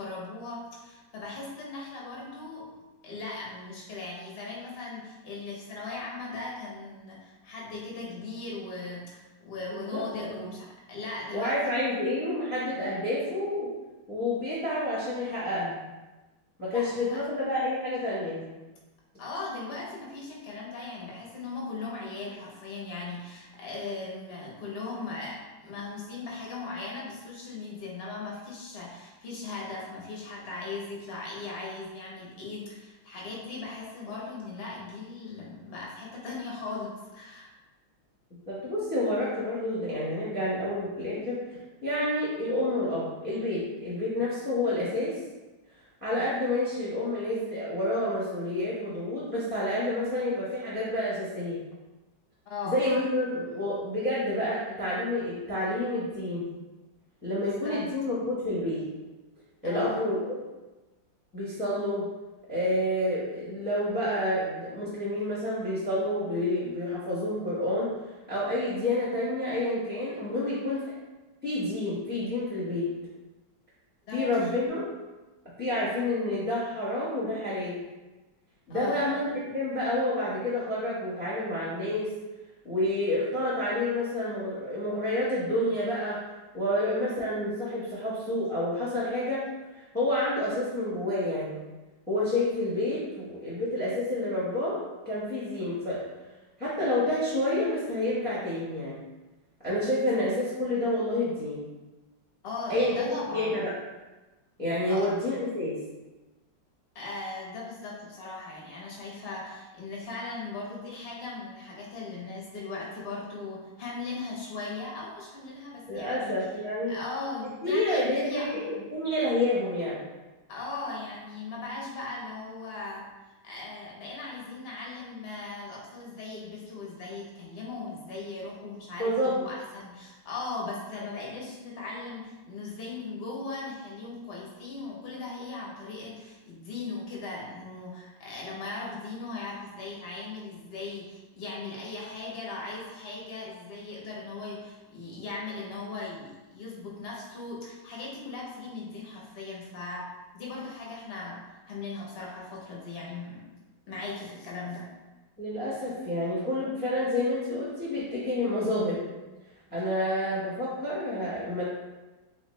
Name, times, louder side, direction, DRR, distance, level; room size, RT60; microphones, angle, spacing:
voice 1, 0.0-2.7 3.0-11.8 16.7-17.2 19.2-37.5 52.5-52.8 57.3-57.8 59.6-60.1 74.1-74.5 78.7-79.1 100.0-100.1 102.4-103.6 104.9-105.1 106.9-116.4 116.9-118.5 120.5-150.1 150.3-151.4 151.7-153.5 153.9-154.9, left 3 dB, 50° left, -3 dB, 0.7 m, -38 dB
voice 2, 9.7-10.4 11.3-13.7 14.1-15.8 16.6-18.5 38.3-41.4 41.8-45.2 46.0-51.6 52.6-56.6 57.2-58.8 59.6-60.4 61.3-62.1 62.5-67.9 68.3-70.8 71.4-72.9 74.1-74.8 75.6-77.8 78.7-82.1 82.6-86.2 86.5-89.4 89.7-91.6 92.1-96.0 96.6-99.0 99.6-101.7 102.7-103.0 103.3-103.7 104.6-105.8 115.9-116.9 117.6-120.0 129.0-129.4 155.4-159.0 159.7-161.6, left 1 dB, 5° left, -8 dB, 0.9 m, -29 dB
3.6 x 3.1 x 3.1 m, 1.1 s
omnidirectional pair, 2.0 m